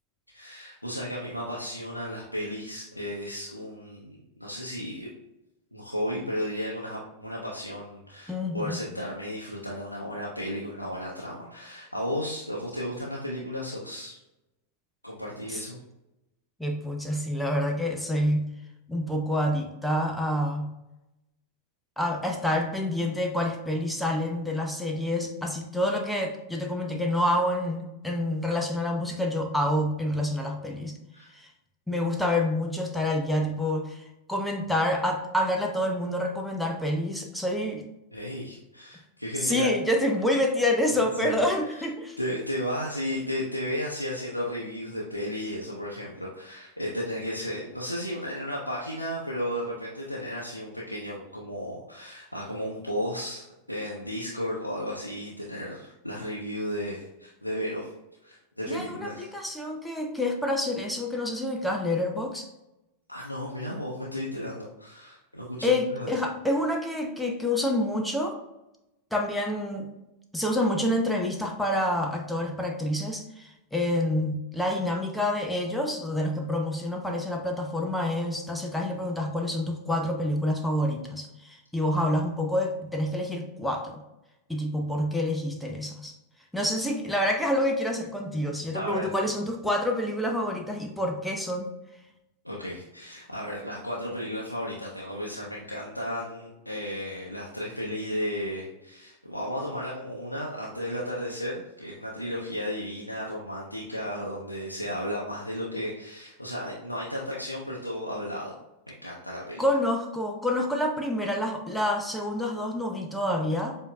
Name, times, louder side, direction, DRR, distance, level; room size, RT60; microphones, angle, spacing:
voice 1, 0.3-5.1 5.7-14.2 15.0-15.8 31.1-31.3 38.1-39.7 41.2-41.8 42.2-57.9 58.2-59.3 63.1-66.1 81.9-82.1 88.7-89.1 92.4-108.5 108.9-109.6, equal, 90° left, -5 dB, 0.6 m, -34 dB
voice 2, 8.3-8.8 15.5-15.6 16.6-18.5 18.9-20.7 22.0-31.0 31.3-31.5 31.9-37.8 39.4-42.2 58.7-62.5 65.6-68.4 69.1-69.9 70.3-84.0 84.5-86.1 86.5-91.7 109.6-113.8, left 1 dB, 5° left, 2 dB, 0.7 m, -28 dB
7.0 x 2.8 x 2.3 m, 0.94 s
figure-of-eight pair, 90°, 0 cm